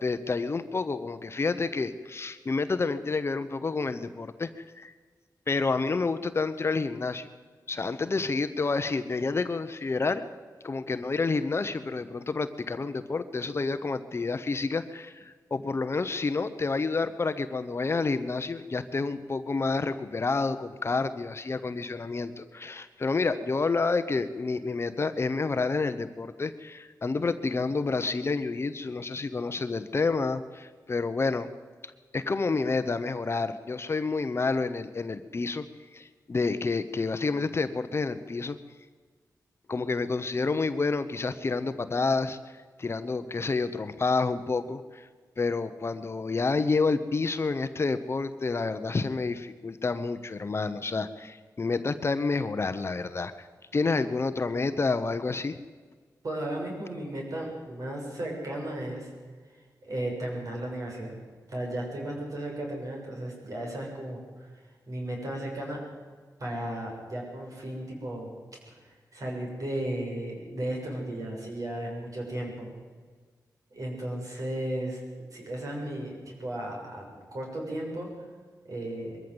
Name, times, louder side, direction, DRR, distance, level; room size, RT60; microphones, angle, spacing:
voice 1, 0.0-4.9 5.5-7.3 7.7-10.2 10.6-31.5 32.1-35.6 35.9-38.6 39.7-42.4 42.8-45.1 45.4-53.5 53.7-55.6, left 4 dB, 40° left, 10 dB, 1.0 m, -29 dB
voice 2, 56.2-59.1 59.8-61.2 61.5-64.5 64.9-65.8 66.4-68.3 68.7-72.7 73.7-75.0 75.3-78.1 78.7-79.2, right 1 dB, 55° right, 0 dB, 7.0 m, -35 dB
22.5 x 14.5 x 8.0 m, 1.5 s
wide cardioid pair, 135°, 7 cm